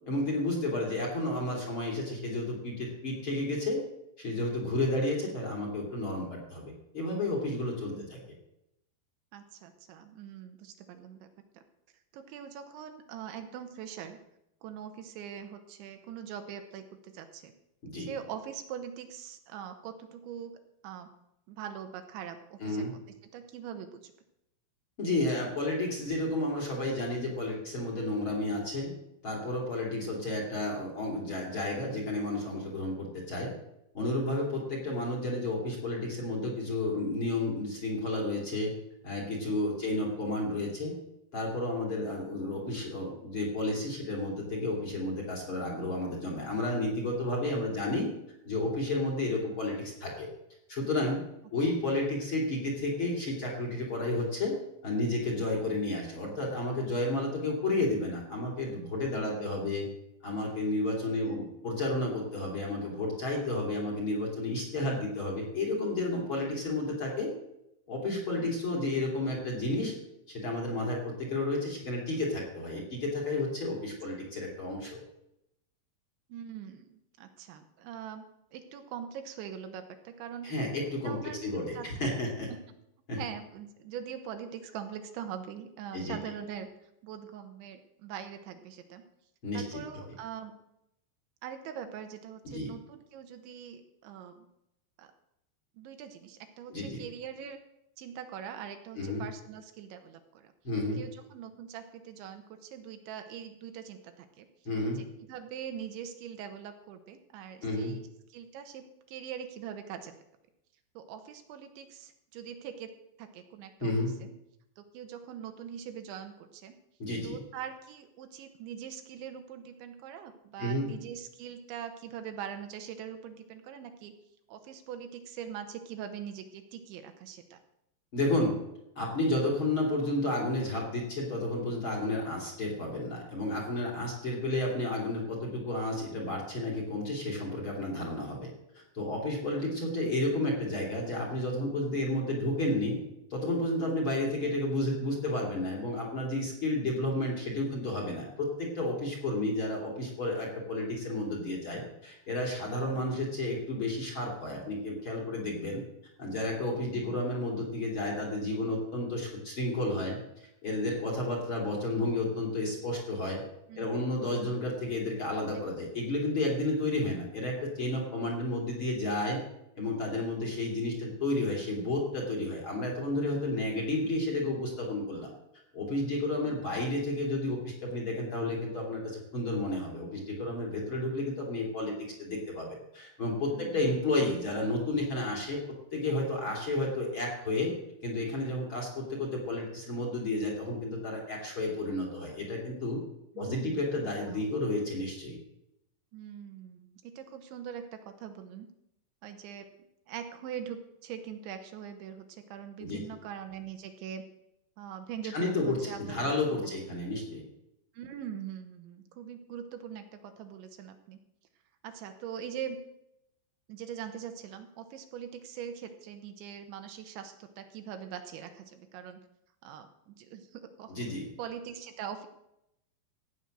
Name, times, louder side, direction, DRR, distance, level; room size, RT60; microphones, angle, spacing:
voice 1, 0.1-3.8 4.2-8.2 17.8-18.1 22.6-22.9 25.0-28.9 29.2-33.5 33.9-38.7 39.0-41.0 41.3-48.1 48.4-50.3 50.7-51.2 51.5-54.5 54.8-59.9 60.2-67.3 67.9-69.9 70.3-75.0 80.4-82.5 83.1-83.2 85.9-86.2 89.4-89.8 92.4-92.7 96.7-97.0 99.0-99.2 100.6-101.0 104.6-105.0 107.6-107.9 113.8-114.1 117.0-117.4 120.6-120.9 128.1-128.6 128.9-138.5 138.9-143.0 143.3-155.8 156.2-160.2 160.6-163.4 163.8-169.4 169.7-175.3 175.7-181.9 182.2-182.7 182.9-185.6 185.9-187.7 188.0-193.0 193.4-195.4 202.8-203.0 205.3-207.4 220.9-221.2, left 2 dB, 30° left, 0 dB, 3.3 m, -31 dB
voice 2, 9.3-11.3 11.5-11.6 12.1-14.2 14.6-17.5 18.0-20.5 20.8-21.1 21.5-24.1 29.9-30.2 39.8-40.0 42.0-42.3 59.2-59.5 61.1-61.5 68.4-68.6 76.3-78.3 78.5-80.5 81.0-82.2 82.5-82.6 83.1-86.7 87.0-89.0 89.5-90.5 91.4-94.5 95.0-95.1 95.7-97.6 98.0-100.5 101.0-104.5 105.0-110.1 111.0-112.9 113.2-114.3 114.8-116.8 117.2-124.1 124.5-127.6 149.7-149.8 156.9-157.2 163.7-164.0 164.4-164.5 165.5-165.6 168.3-168.4 170.4-170.5 176.4-176.6 183.5-184.0 193.4-193.8 194.3-194.4 196.1-198.7 199.2-199.7 200.1-204.2 204.8-206.4 206.6-206.8 207.9-211.2 211.8-212.8 213.7-219.2 219.6-221.0 221.4-222.3, right 9 dB, 85° right, 7 dB, 3.4 m, -43 dB
16.0 x 9.0 x 6.3 m, 0.82 s
omnidirectional pair, 5.3 m